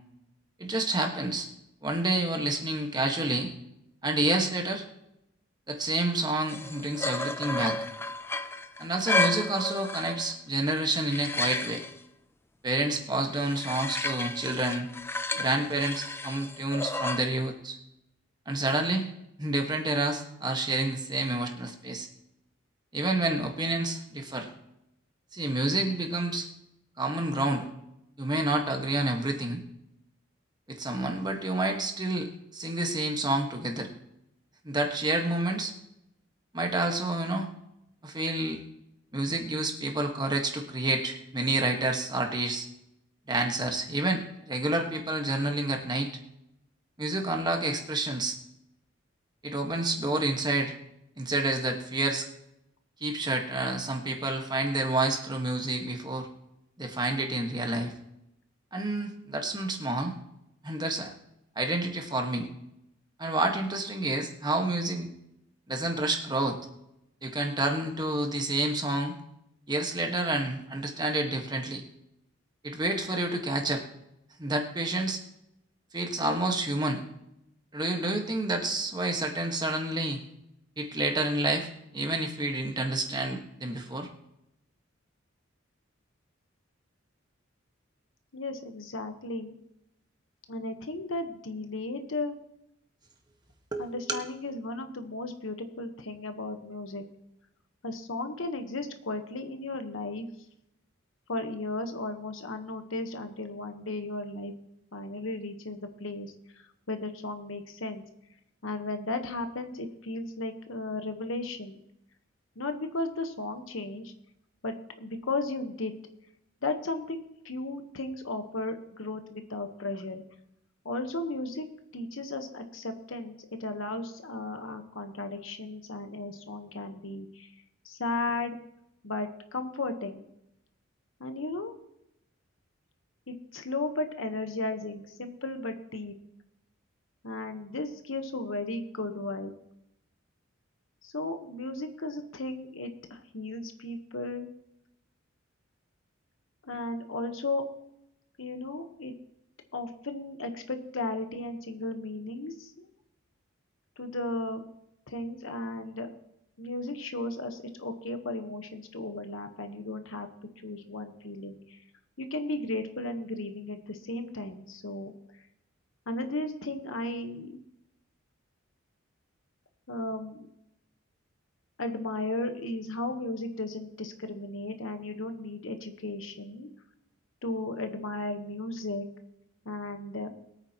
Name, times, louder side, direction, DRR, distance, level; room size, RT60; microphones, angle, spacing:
voice 1, 0.6-1.5 1.8-3.5 4.0-4.8 5.7-7.8 8.8-11.8 12.6-14.9 15.4-17.8 18.5-19.1 19.4-22.1 22.9-24.5 25.3-26.5 27.0-27.7 28.2-29.6 30.7-33.9 34.6-35.7 36.5-37.5 38.0-38.6 39.1-42.7 43.3-46.1 47.0-48.4 49.4-50.8 51.2-52.3 53.0-56.3 56.8-57.9 58.7-60.1 60.6-61.1 61.5-62.5 63.2-65.1 65.7-66.6 67.2-69.1 69.7-71.8 72.6-73.8 74.4-75.2 75.9-77.0 77.7-80.2 80.8-84.1 93.7-94.2, right 2 dB, 20° right, 3 dB, 1.4 m, -29 dB
sound 1, 6.5-10.3 10.8-11.9 13.3-17.2, left 2 dB, 10° left, 0.4 m, -32 dB
voice 2, 88.3-89.6 90.5-92.4 93.8-97.0 97.8-100.3 101.3-104.5 104.9-108.0 108.6-111.8 112.6-114.1 114.6-115.9 116.6-120.2 120.8-121.7 121.9-123.3 123.6-127.5 127.8-128.6 129.0-130.2 131.2-131.7 133.3-136.1 137.2-139.5 141.0-144.5 146.6-147.6 148.4-149.1 149.7-152.9 154.0-154.6 155.1-156.1 156.6-160.3 160.6-161.8 162.2-165.1 166.1-167.6 169.9-170.5 171.8-176.7 177.4-179.1 179.6-180.4, left 2 dB, 80° left, 7 dB, 1.2 m, -35 dB
22.0 x 8.8 x 3.0 m, 0.83 s
head